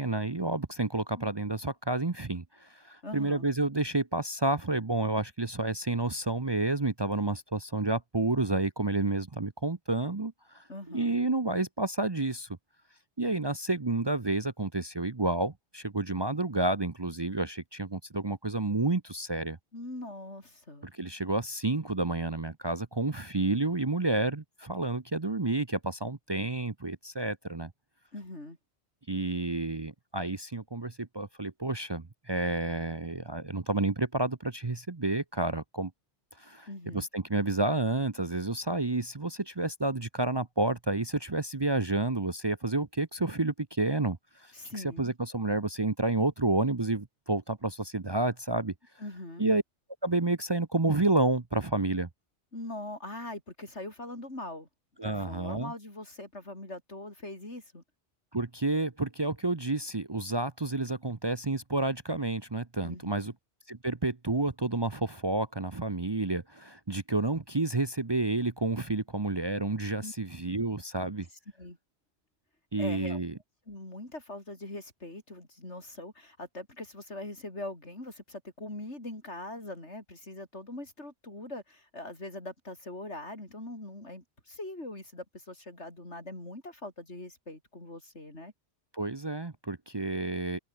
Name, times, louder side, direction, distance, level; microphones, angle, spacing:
voice 1, 0.0-12.5 13.2-19.6 20.9-27.7 29.1-35.9 36.4-36.7 36.9-48.7 49.4-49.6 50.0-52.1 55.0-55.7 58.3-63.3 63.7-71.3 72.7-73.3 88.9-90.6, right 2 dB, 25° right, 0.8 m, -30 dB
voice 2, 3.0-3.5 10.7-11.2 19.7-20.9 28.1-28.6 36.7-37.1 44.5-45.1 49.0-49.5 52.5-54.7 55.0-57.8 62.8-63.3 70.0-70.1 71.6-71.8 72.8-73.2 73.7-88.5, left 1 dB, 85° left, 6.8 m, -42 dB
omnidirectional pair, 1.2 m